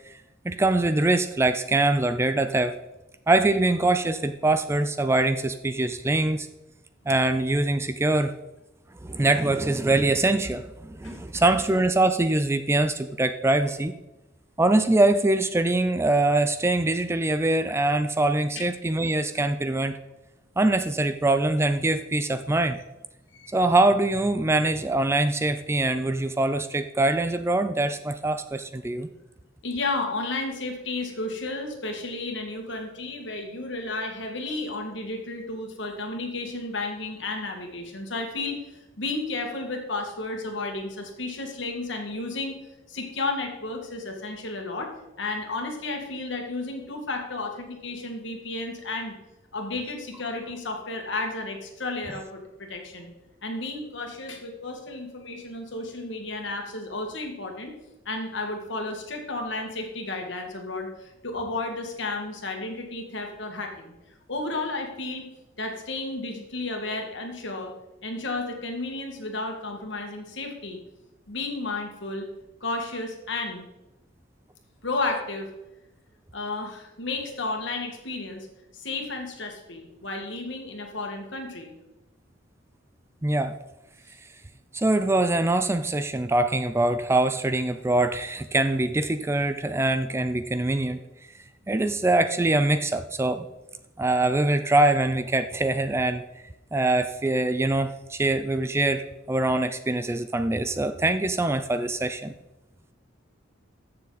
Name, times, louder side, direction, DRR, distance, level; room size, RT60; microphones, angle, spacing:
voice 1, 0.4-2.7 3.3-6.5 7.1-8.3 9.0-13.9 14.6-19.9 20.6-22.8 23.5-29.1 83.2-83.6 84.7-91.0 91.7-93.5 94.0-96.2 96.7-102.3, right 2 dB, 15° right, 10 dB, 0.4 m, -23 dB
voice 2, 11.0-11.4 18.6-18.7 23.3-23.5 29.6-38.6 39.0-42.6 42.9-44.9 45.2-49.1 49.5-53.1 53.4-57.7 58.1-63.9 64.3-65.3 65.6-67.7 68.0-70.8 71.3-72.3 72.6-73.7 74.8-75.5 76.3-78.5 78.7-81.7, left 2 dB, 65° left, 3 dB, 2.0 m, -32 dB
14.5 x 6.7 x 4.0 m, 0.96 s
head